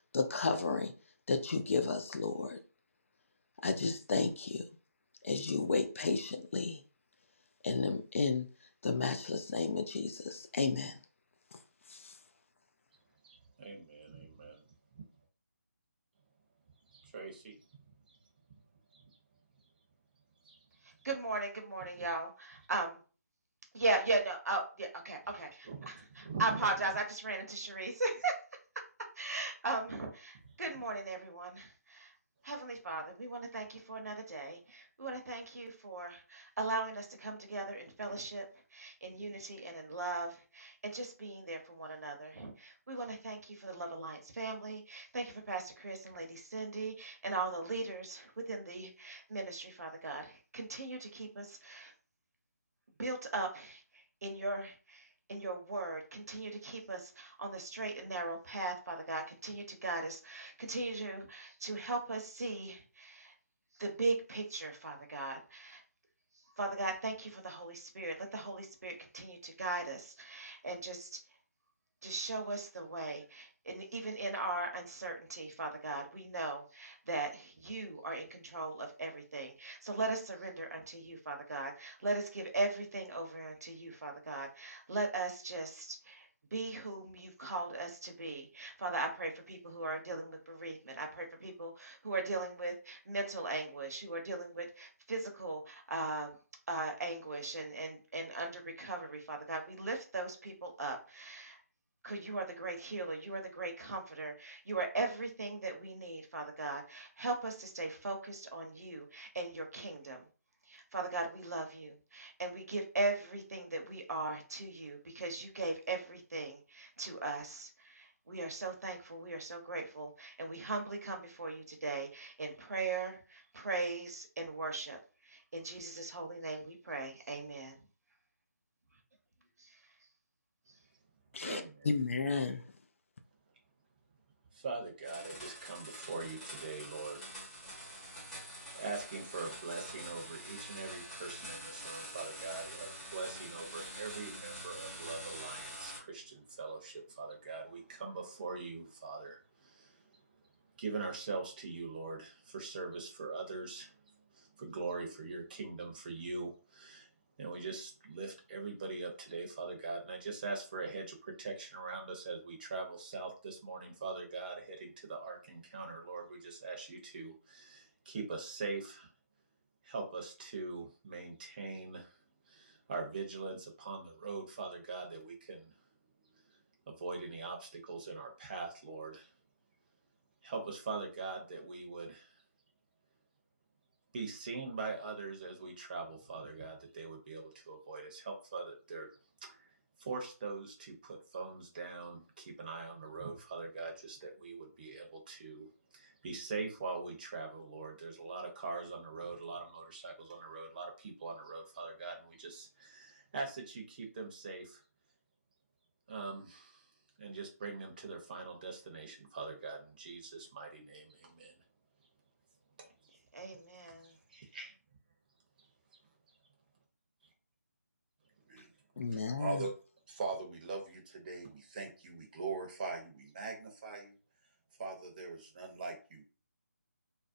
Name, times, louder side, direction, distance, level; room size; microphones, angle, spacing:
voice 1, 0.1-0.9 1.3-2.6 3.6-4.7 5.2-6.8 7.6-8.5 8.8-11.0 11.9-12.2 131.3-132.6 219.0-219.6, left 4 dB, 50° left, 0.4 m, -33 dB
voice 2, 13.2-15.0 16.9-17.6 18.1-18.2 18.9-19.0 20.4-20.6 22.0-22.1 25.6-26.9 131.4-131.9 134.5-137.3 137.9-138.2 138.7-150.2 150.8-153.9 154.3-157.1 157.4-169.1 169.8-172.2 172.5-175.7 176.9-179.3 180.4-182.3 184.1-189.1 189.5-189.7 190.0-195.7 195.9-204.8 206.1-206.9 207.2-211.6 214.0-214.7 215.6-215.7 218.5-218.7 219.1-219.7 220.1-224.1 224.8-226.2, right 4 dB, 30° right, 0.7 m, -42 dB
voice 3, 20.8-23.0 23.7-28.4 29.2-32.1 32.4-38.4 38.7-51.9 53.0-53.8 54.2-63.3 63.8-65.8 66.6-71.2 72.0-96.4 96.7-101.6 102.0-110.3 110.7-125.0 125.2-127.8 213.3-214.1, right 2 dB, 65° right, 0.8 m, -38 dB
sound 1, 135.0-146.0, right 1 dB, 5° left, 0.7 m, -46 dB
2.6 x 2.1 x 2.5 m
figure-of-eight pair, 160°, 9 cm